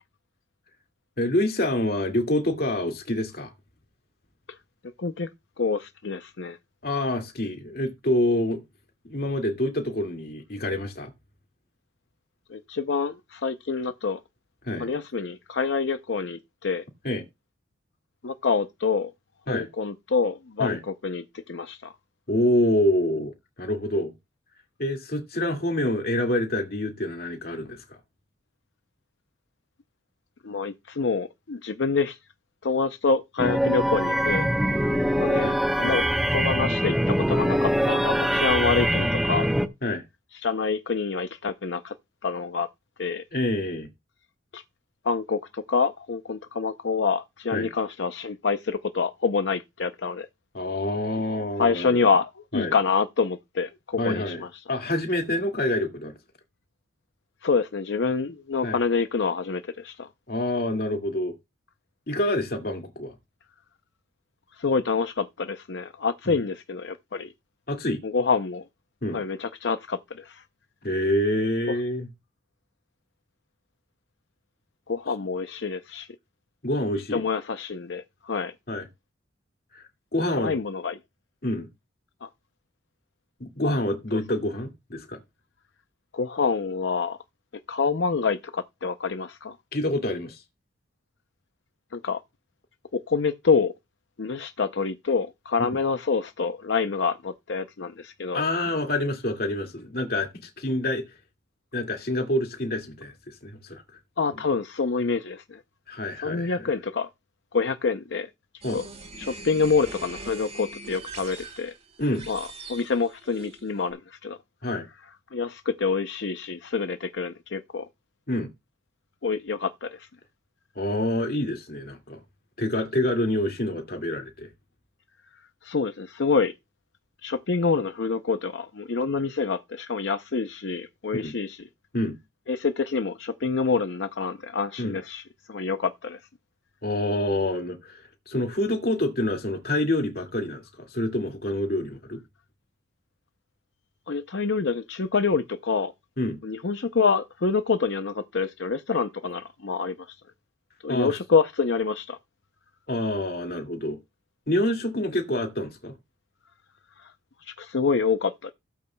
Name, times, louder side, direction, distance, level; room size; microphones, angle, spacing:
voice 1, 1.2-3.5 6.8-8.6 9.0-11.1 14.6-14.9 17.0-17.2 19.5-19.7 20.6-20.8 22.3-24.1 24.8-28.0 35.4-36.0 39.8-40.0 43.3-43.9 47.5-47.7 50.5-52.0 52.5-52.7 54.0-54.4 54.7-56.1 58.6-58.8 60.3-61.4 62.1-63.1 66.3-66.4 67.7-68.0 69.0-69.2 70.8-72.1 76.6-77.2 78.7-78.9 79.7-79.8 80.1-80.6 81.4-81.7 83.4-85.2 89.7-90.4 95.6-95.7 98.3-101.0 101.7-103.8 105.9-106.7 108.6-108.8 112.0-112.3 114.6-114.9 118.3-118.5 120.8-122.2 122.6-124.5 131.2-131.3 131.9-132.2 134.8-135.0 136.8-142.2 146.2-146.4 150.9-151.2 152.9-154.0 154.5-155.9, left 1 dB, 50° left, 2.2 m, -27 dB
voice 2, 5.0-5.3 5.6-6.6 12.5-14.2 14.8-16.8 18.2-19.1 19.5-21.9 30.4-32.2 32.6-34.5 35.2-35.5 35.8-36.0 36.3-39.5 40.3-41.9 42.2-42.7 43.0-43.2 44.5-44.6 45.0-50.3 51.6-54.5 57.4-60.1 64.6-67.3 68.0-68.6 69.1-70.4 74.9-76.1 77.1-78.5 80.4-81.0 82.2-82.3 83.6-83.7 84.1-84.2 86.1-87.2 87.7-89.6 91.9-92.2 92.9-93.7 94.2-98.4 104.2-105.6 106.2-107.1 107.5-108.3 108.7-108.8 109.2-111.7 112.3-114.4 115.3-117.9 119.2-120.1 125.6-126.5 127.2-131.6 132.5-135.2 135.5-136.2 144.1-145.9 146.4-149.9 150.8-152.2 157.4-158.5, left 5 dB, 75° left, 0.6 m, -26 dB
Just Enough to be Dangerous, 33.4-39.7, equal, ahead, 0.7 m, -23 dB
sound 1, 108.6-113.9, right 2 dB, 35° right, 4.2 m, -42 dB
16.5 x 8.5 x 2.3 m
head